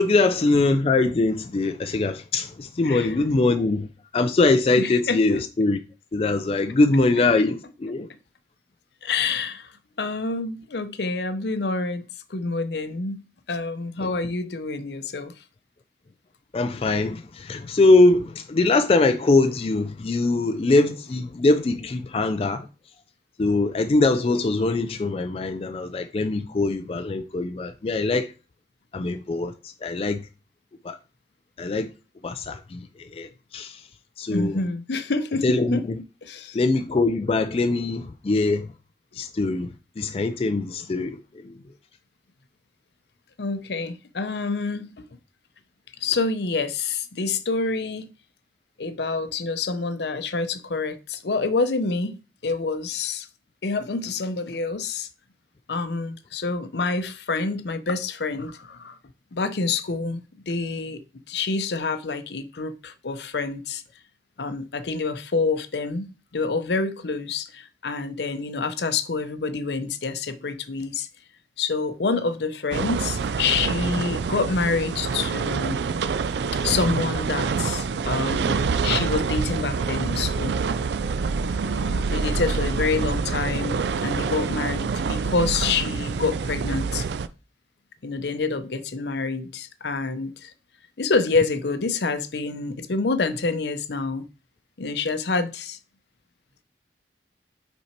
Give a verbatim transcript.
Good afternoon. How are you doing today? I said, it's still morning. Good morning. I'm so excited to hear your story. So that's why. Good morning. How are you today? Um, okay, I'm doing all right. Good morning. Um, how are you doing yourself? I'm fine. So the last time I called you, you left you left a cliffhanger. So I think that was what was running through my mind, and I was like, let me call you back. Let me call you back. Me, I like I'm a bot. I like over. I like wasabi. Eh. So Mm-hmm. I said, let me, let me call you back. Let me hear the story. Please, can you tell me the story? Okay. Um, so yes, the story about, you know, someone that I tried to correct. Well, it wasn't me. It was it happened to somebody else. Um, so my friend, my best friend, back in school, they she used to have like a group of friends. Um, I think there were four of them. They were all very close. And then, you know, after school, everybody went their separate ways. So one of the friends, she got married to someone that um, she was dating back then in school. They dated for a very long time and they got married because she got pregnant. You know, they ended up getting married, and this was years ago. This has been it's been more than ten years now. You know, she has had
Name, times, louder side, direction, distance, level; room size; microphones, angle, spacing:
voice 1, 0.0-3.9 4.1-5.8 6.1-8.1 14.0-14.1 16.5-22.7 23.4-28.3 28.9-30.3 30.8-31.0 31.6-31.9 32.2-33.9 34.2-34.7 35.4-36.0 36.5-38.7 39.1-41.6 76.7-76.8, left 2 dB, 30° left, 0.3 m, -22 dB
voice 2, 4.8-5.4 9.0-9.7 10.0-15.3 34.3-35.8 36.3-36.6 43.4-45.1 46.0-48.1 48.8-52.2 52.4-53.3 53.6-55.1 55.7-59.0 59.3-61.0 61.3-63.8 64.4-66.1 66.3-71.1 71.6-75.8 76.6-80.6 81.6-87.0 88.0-90.5 91.0-94.3 94.8-95.8, left 4 dB, 70° left, 0.7 m, -27 dB
sound 1, 72.7-87.3, right 5 dB, 75° right, 0.4 m, -26 dB
5.7 x 4.3 x 4.4 m
head